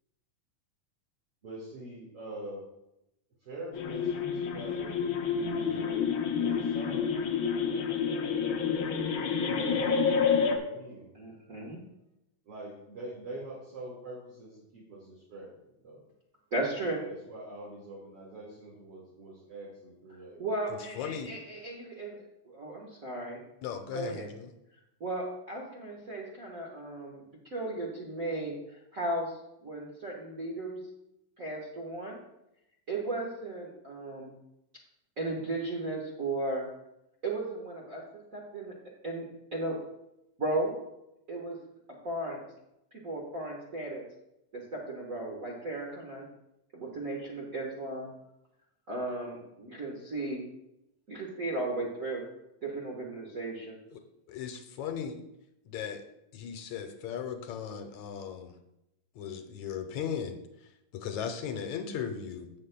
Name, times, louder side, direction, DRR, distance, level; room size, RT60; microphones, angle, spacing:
voice 1, 1.4-2.6 3.4-5.0 5.3-7.2 9.3-11.1 12.5-15.5 15.8-16.0 17.1-20.5, right 2 dB, 40° right, -5 dB, 2.2 m, -44 dB
sound 1, 3.7-10.6, left 6 dB, 90° left, 1.1 m, -29 dB
voice 2, 11.1-11.8 16.5-17.1 20.4-23.4 23.9-24.3 25.0-27.2 27.5-30.8 31.4-32.2 32.9-34.3 35.2-36.7 37.2-38.1 38.3-38.8 39.0-39.8 40.4-40.8 41.3-41.6 41.9-42.4 43.0-44.0 44.5-46.3 46.7-48.1 48.9-50.4 51.1-52.3 52.6-53.8, right 2 dB, 70° right, -2 dB, 0.7 m, -35 dB
voice 3, 20.7-21.4 23.6-24.5 53.9-54.0 54.3-55.1 55.7-56.0 56.3-58.6 59.2-62.5, left 7 dB, 75° left, 7 dB, 1.9 m, -37 dB
15.5 x 7.2 x 2.2 m, 0.86 s
omnidirectional pair, 3.6 m